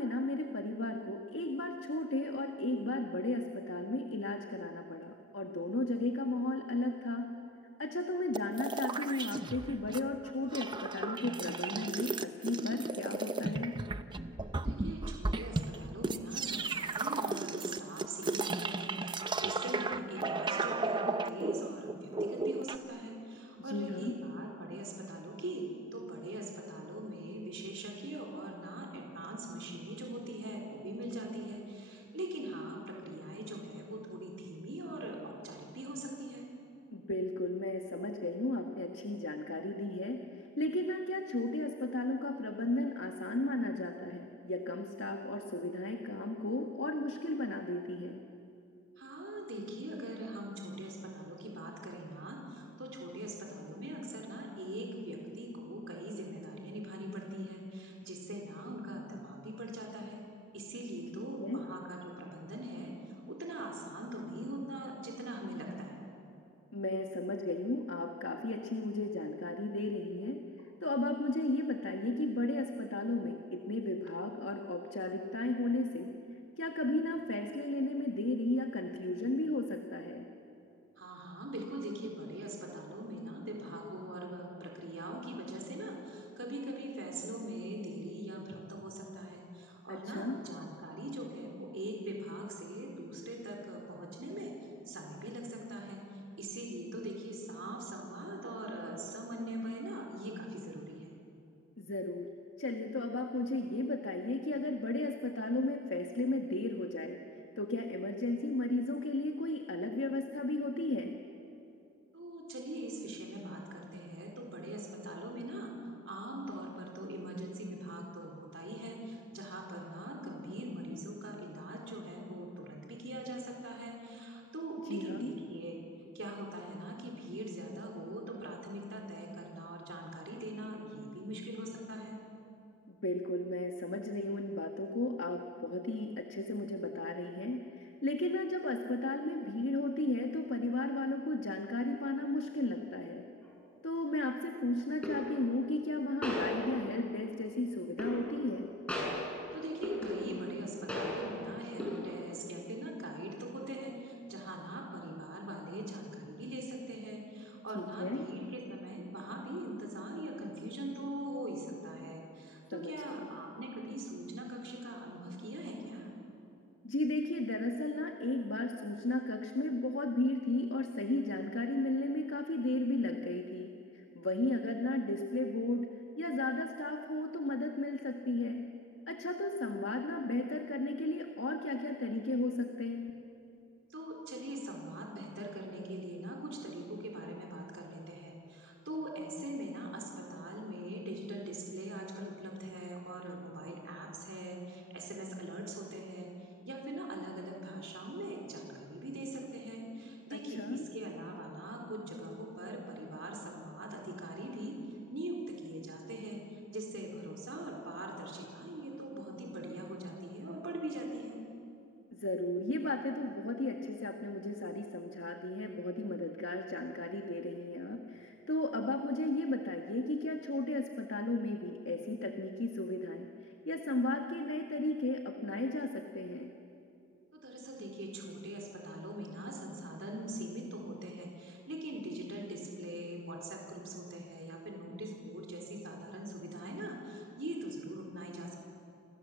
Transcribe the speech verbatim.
ना मेरे परिवार को एक बार छोटे और एक बार बड़े अस्पताल में इलाज कराना पड़ा और दोनों जगह का माहौल अलग था। अच्छा, तो मैं जानना चाहती हूँ आपसे कि बड़े और छोटे अस्पतालों के प्रबंधन में असली फर्क क्या होता है? देखिए, छोटे अस्पतालों में ना सरकारी और समाज सेवा ज़्यादा है। इससे इलाज जो है तेज और व्यक्तिगत भी हो सकता है। और जी हाँ। रही बात बड़े अस्पतालों की, तो बड़े अस्पतालों में विशेषज्ञ और ना एडवांस मशीनें जो होती है वो भी मिल जाती है। लेकिन हाँ, प्रक्रियाएं जो है वो थोड़ी धीमी और औपचारिक भी हो सकती है। बिल्कुल, मैं समझ गई हूँ, आपने अच्छी जानकारी दी है। लेकिन ना क्या छोटे अस्पतालों का प्रबंधन आसान माना जाता है या कम स्टाफ और सुविधाएं काम को और मुश्किल बना देती हैं? हाँ, देखिए, अगर हम छोटे अस्पतालों की बात करें ना, तो छोटे अस्पतालों में अक्सर ना एक व्यक्ति को कई जिम्मेदारियां निभानी पड़ती है, जिससे ना उनका दबाव भी बढ़ जाता है। इसीलिए तो ठीक है। वहाँ का जो प्रबंधन है उतना आसान तो नहीं होता जितना हमें लगता है। मैं समझ गई हूँ, आप काफ़ी अच्छी मुझे जानकारी दे रही हैं। तो अब आप मुझे ये बताइए कि बड़े अस्पतालों में इतने विभाग और औपचारिकताएं होने से क्या कभी ना फैसले लेने में देरी या कन्फ्यूजन भी हो सकता है? हाँ हाँ बिल्कुल, देखिए, बड़े अस्पतालों में ना विभागों और व प्रक्रियाओं की वजह से ना कभी कभी फैसलों में देरी या भ्रम तो हो सकता है। और ना अच्छा। जानकारी जो है वो एक विभाग से दूसरे तक पहुंचने में समय भी लग सकता है। इसीलिए तो देखिए, साफ संवाद और समन्वय ना ये काफी जरूरी है। ज़रूर। चलिए, तो अब आप मुझे ये बताइए कि अगर बड़े अस्पतालों में फैसले में देर हो जाए, तो क्या इमरजेंसी मरीजों के लिए कोई अलग व्यवस्था भी होती है? तो चलिए इस विषय में बात करते हैं। तो बड़े अस्पतालों में ना आम तौर पर तो इमरजेंसी विभाग तो होता ही है, जहां पर ना गंभीर मरीजों का इलाज जो है वो तुरंत भी किया जा सकता है। तो जी लेकिन हाँ। देखिए, क्या होता है ना कि भीड़ ज्यादा हो तो प्राथमिकता तय करना और जानकारी देना ये भी मुश्किल हो सकता है। बिल्कुल, मैं समझ रही हूँ इन बातों को, आप बहुत ही अच्छे से मुझे बता रही हैं। लेकिन ना जब अस्पताल में भीड़ होती है, तो परिवार वालों को जानकारी पाना मुश्किल लगता है। तो मैं आपसे पूछना चाहती हूँ कि क्या वहाँ गाइड या हेल्प डेस्क जैसी सुविधा होती है? तो देखिए, कई बड़े अस्पतालों में ना हेल्प डेस्क या फिर ना गाइड तो होते हैं, जहाँ ना परिवार वाले जानकारी भी ले सकते हैं। और ठीक ना है, भीड़ के समय वहां भी इंतजार या कंफ्यूजन तो हो ही सकता है। तो समझ क्या गई। आपने कभी सूचना कक्ष का अनुभव किया है क्या? जी देखिए, दरअसल ना एक बार सूचना कक्ष में बहुत भीड़ थी और सही जानकारी मिलने में काफी देर भी लग गई थी। वहीं अगर ना डिस्प्ले बोर्ड या ज्यादा स्टाफ हो तो मदद मिल सकती है। अच्छा, तो संवाद ना बेहतर करने के लिए और क्या-क्या तरीके हो सकते हैं? तो चलिए, संवाद बेहतर करने के लिए ना कुछ तरीकों के बारे में बात कर लेते हैं। तो ऐसे में ना अस्पताल में डिजिटल डिस्प्ले आजकल उपलब्ध है और मोबाइल एप्स है, एसएमएस अलर्ट्स होते हैं, या फिर ना अलग अलग भाषाओं में जानकारी भी दे सकते हैं। देखिए, अच्छा। इसके अलावा ना कुछ जगहों पर परिवार संवाद अधिकारी भी नियुक्त किए जाते हैं, जिससे भरोसा और पारदर्शिता ये तो बहुत ही बढ़िया हो जाती है और बढ़ भी जाती है। ज़रूर, ये बातें तो बहुत ही अच्छे से आपने मुझे सारी समझा दी हैं, बहुत ही मददगार जानकारी दे रही हैं आप। तो अब आप मुझे ये बताइए कि क्या छोटे अस्पतालों में भी ऐसी तकनीकी सुविधाएँ या संवाद के नए तरीके अपनाए जा सकते हैं? तो दरअसल देखिए, छोटे अस्पतालों में ना संसाधन सीमित तो होते हैं, लेकिन डिजिटल डिस्प्ले, व्हाट्सएप ग्रुप्स होते हैं या फिर नोटिस बोर्ड जैसी साधारण सुविधाएं ना ये तो जरूर अपनाई जा सकती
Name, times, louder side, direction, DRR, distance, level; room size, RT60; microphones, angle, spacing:
voice 1, 0.0-7.3 7.8-13.8 23.6-24.2 36.9-48.2 61.4-61.6 66.7-70.4 70.8-76.1 76.6-80.3 89.9-90.4 101.8-102.3 102.6-107.2 107.6-111.2 124.9-125.3 132.9-143.3 143.8-148.7 157.7-158.2 162.7-163.3 166.8-175.9 176.2-178.7 179.1-183.2 200.3-200.8 212.1-226.5, left 2 dB, 75° left, 4 dB, 1.6 m, -35 dB
sound 1, 8.3-10.0 10.3-22.8, right 3 dB, 25° right, 0.8 m, -35 dB
voice 2, 14.5-25.6 25.9-36.5 49.0-60.2 60.5-66.0 81.0-94.5 94.9-101.1 112.1-115.7 116.1-125.8 126.1-132.2 149.5-166.1 183.9-204.7 205.1-206.4 206.7-211.4 227.3-238.6, right 1 dB, 90° right, 0 dB, 4.1 m, -42 dB
sound 2, 143.4-143.7 145.0-145.5 146.2-147.1 148.0-148.6 148.9-150.6 150.9-151.5 151.8-152.4, left 1 dB, 5° left, 7.4 m, -37 dB
29.0 x 27.0 x 7.5 m, 2.6 s
head